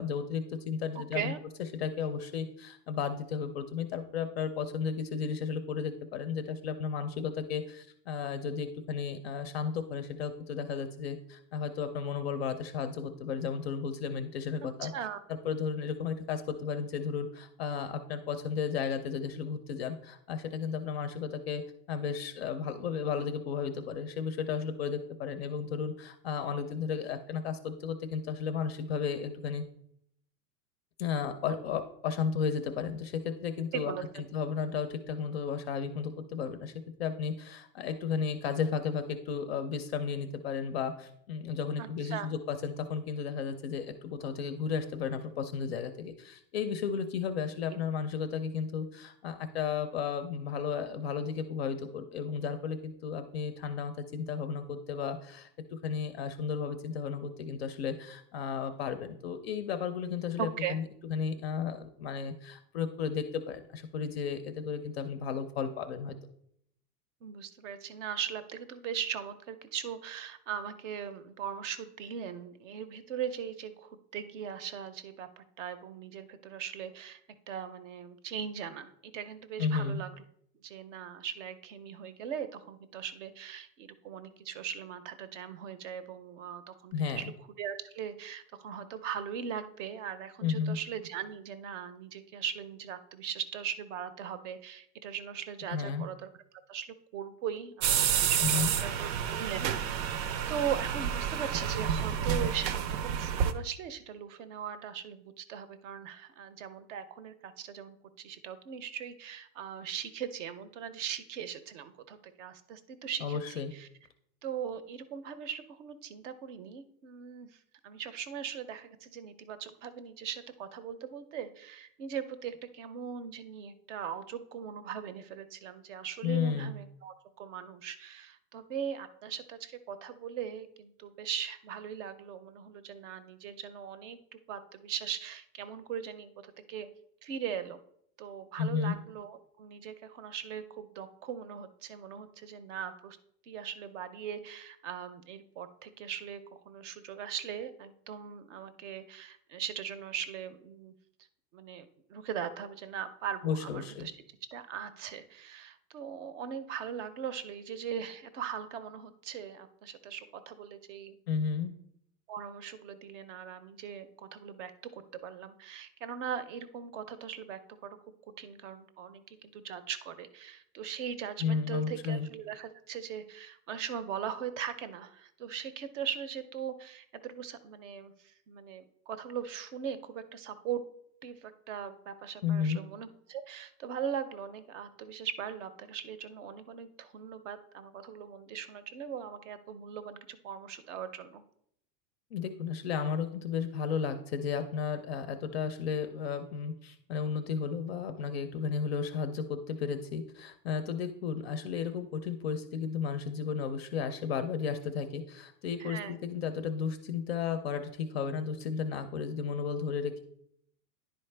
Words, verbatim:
যে অতিরিক্ত চিন্তা যেটা ওকে। আপনার করছে সেটাকে অবশ্যই আ বাদ দিতে হবে প্রথম এই। তারপরে আপনার পছন্দের কিছু জিনিস আসলে করে দেখতে পারেন। যেটা আসলে আপনার মানসিকতাকে আ যদি একটুখানি আ শান্ত করে সেটাও কিন্তু দেখা যাচ্ছে যে আ হয়তো আপনার মনোবল বাড়াতে সাহায্য করতে পারে। যেমন ধরুন বলছিলাম মেডিটেশন এর কথা। আচ্ছা। তারপরে ধরুন এরকম একটা কাজ করতে পারেন যে ধরুন আ আপনার পছন্দের জায়গাতে যদি আসলে ঘুরতে যান, আ সেটা কিন্তু আপনার মানসিকতাকে আ বেশ আ ভালোভাবে ভালো দিকে প্রভাবিত করে। সে বিষয়টা আসলে করে দেখতে পারেন এবং ধরুন আ অনেকদিন ধরে একটানা কাজ করতে, করতে কিন্তু আসলে মানসিকভাবে একটুখানি আ অ অ অশান্ত হয়ে যেতে পারেন। তো সেক্ষেত্রে কিন্তু ঠিক আপনার বলেছেন। চিন্তাভাবনাটাও ঠিকঠাক মতো বা স্বাভাবিক মতো করতে পারবেন না। সেক্ষেত্রে আপনি আ একটুখানি কাজের ফাঁকে, ফাঁকে একটু আ বিশ্রাম নিয়ে নিতে পারেন বা উম যখন একটু বেশি আচ্ছা। সুযোগ পাচ্ছেন তখন কিন্তু দেখা যাচ্ছে যে একটু কোথাও থেকে ঘুরে আসতে পারেন আপনার পছন্দের জায়গা থেকে। এই বিষয়গুলো কি হবে আসলে জি। আপনার মানসিকতাকে কিন্তু আ একটা আ ভালো আ ভালো দিকে প্রভাবিত করবে এবং যার ফলে কিন্তু আপনি ঠান্ডা মাথায় চিন্তা ভাবনা করতে বা একটুখানি আ সুন্দরভাবে চিন্তা ভাবনা করতে কিন্তু আসলে আ পারবেন। তো এই ব্যাপারগুলো কিন্তু আসলে ওকে। একটুখানি একটুখানি আ মানে প্রয়োগ করে দেখতে পারেন। আশা করি যে এতে করে কিন্তু আপনি ভালো ফল পাবেন হয়তো। বুঝতে পেরেছি। না আসলে আপনি কিন্তু বেশ চমৎকার কিছু আমাকে উম পরামর্শ দিলেন। এর ভেতরে যে এই যে ঘুরতে গিয়ে আসা যে ব্যাপারটা এবং নিজের ভেতরে আসলে একটা মানে চেঞ্জ আনা, এটা কিন্তু বেশ হুম, হুম। ভালো লাগলো। যে না আসলে একঘেয়েমি হয়ে গেলে তখন কিন্তু আসলে এরকম অনেক কিছু আসলে মাথাটা জ্যাম হয়ে যায় এবং আ তখন কিন্তু হ্যাঁ। আসলে ঘুরে আসলে তখন হয়তো ভালোই লাগবে। আর এখন হুম, যেহেতু হুম। আসলে জানি যে না নিজেকে আসলে নিজের আত্মবিশ্বাসটা আসলে বাড়াতে হবে। এটার জন্য আসলে যা, যা হ্যাঁ। করা দরকার তা তো আসলে করবোই। আপনি বেশ চমৎকার করে বললেন। তো এখন বুঝতে পারছি যে হয়তো সামনে কোনো সুযোগ আসলে সেটা লুফে নেওয়াটা আসলে বুঝতে হবে। কারণ আ যেমনটা এখনের কাজটা যেমন করছি সেটাও তো নিশ্চয়ই আ শিখেছি। এমন তো না যে শিখে এসেছিলাম কোথাও থেকে। আস্তে, আস্তেই তো শিখেছি। অবশ্যই। তো এরকমভাবে আসলে কখনো চিন্তা করিনি। উম আমি সবসময় আসলে দেখা গেছে যে নেতিবাচকভাবে নিজের সাথে কথা বলতে, বলতে নিজের প্রতি একটা কেমন জানি একটা অযোগ্য মনোভাব এনে ফেলেছিলাম যে আসলেই হুম। মনে হয় আমি একটা অযোগ্য মানুষ। তবে আপনার সাথে আজকে কথা বলে কিন্তু বেশ ভালোই লাগলো। মনে হলো যে না নিজের যেন অনেকটুকু আত্মবিশ্বাস কেমন করে জানি কোথা থেকে ফিরে এলো। তো হুম, ভালো হুম। লাগলো। এবং নিজেকে এখন আসলে খুব দক্ষ মনে হচ্ছে। মনে হচ্ছে যে না প্রস্তুতি আসলে বাড়িয়ে আম এরপর থেকে আসলে কখনো সুযোগ আসলে একদম আমাকে এ সেটার জন্য আসলে উম মানে রুখে দাঁড়াতে হবে যে না পারবো। অবশ্যই, আমার অবশ্যই। ভেতর সেই জিনিসটা আছে। তো অনেক ভালো লাগলো আসলে এই যে, যে এত হালকা মনে হচ্ছে আপনার সাথে আসলে কথা বলে যেই হুম, হুম। পরামর্শগুলো দিলেন আর আমি যে কথাগুলো ব্যক্ত করতে পারলাম। কেননা এরকম কথা তো আসলে ব্যক্ত করা খুব কঠিন। কারণ অনেকেই কিন্তু জাজ করে। তো সেই হুম, জাজমেন্টাল থেকে অবশ্যই। আসলে দেখা যাচ্ছে যে অনেক সময় বলা হয়ে থাকে না। তো সেক্ষেত্রে আসলে যেহেতু এতটুকু সা মানে মানে কথাগুলো শুনে খুব একটা সাপোর্টিভ একটা হুম, ব্যাপার-স্যাপার হুম। আসলে মনে হচ্ছে। তো ভালো লাগলো। অনেক আত্মবিশ্বাস বাড়লো। আপনাকে আসলে এর জন্য অনেক, অনেক ধন্যবাদ। আমার কথাগুলো মন দিয়ে শোনার জন্য এবং আমাকে এত মূল্যবান কিছু পরামর্শ দেওয়ার জন্য। দেখুন, আসলে আমারও কিন্তু বেশ ভালো লাগছে যে আপনার আ এতটা আসলে আ উম মানে উন্নতি হলো বা আপনাকে একটুখানি হলেও সাহায্য করতে পেরেছি। আ তো দেখুন, আসলে এরকম কঠিন পরিস্থিতি কিন্তু মানুষের জীবনে অবশ্যই আসে, বারবারই আসতে থাকে। তো এই হ্যাঁ, পরিস্থিতিতে কিন্তু এতটা দুশ্চিন্তা করাটা ঠিক হবে না। দুশ্চিন্তা না করে যদি মনোবল ধরে রেখে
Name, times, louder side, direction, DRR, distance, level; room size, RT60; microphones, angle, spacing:
voice 1, 0.0-1.3 1.7-14.9 15.4-21.6 21.9-29.6 31.0-36.7 37.0-60.8 61.1-66.2 79.6-80.0 86.9-87.2 90.4-90.8 95.7-96.0 98.4-98.7 113.2-113.7 126.2-126.7 138.6-139.0 153.4-154.1 161.3-161.7 171.4-172.3 182.4-182.8 192.3-210.2, left 6 dB, 40° left, 9 dB, 0.4 m, -34 dB
voice 2, 0.9-1.4 14.6-15.2 33.7-34.0 41.8-42.3 47.7-47.8 60.4-60.8 67.2-77.2 77.5-80.1 80.6-96.3 96.7-113.9 114.4-136.9 137.2-137.8 138.2-143.2 143.4-150.9 151.5-154.1 154.5-161.2 162.3-168.0 168.4-180.8 181.2-191.4 205.8-206.2, right 8 dB, 50° right, 13 dB, 0.6 m, -39 dB
sound 1, 97.8-103.5, right 8 dB, 85° right, 0.8 m, -29 dB
10.0 x 4.3 x 3.3 m, 0.71 s
supercardioid pair, 155°, 50 cm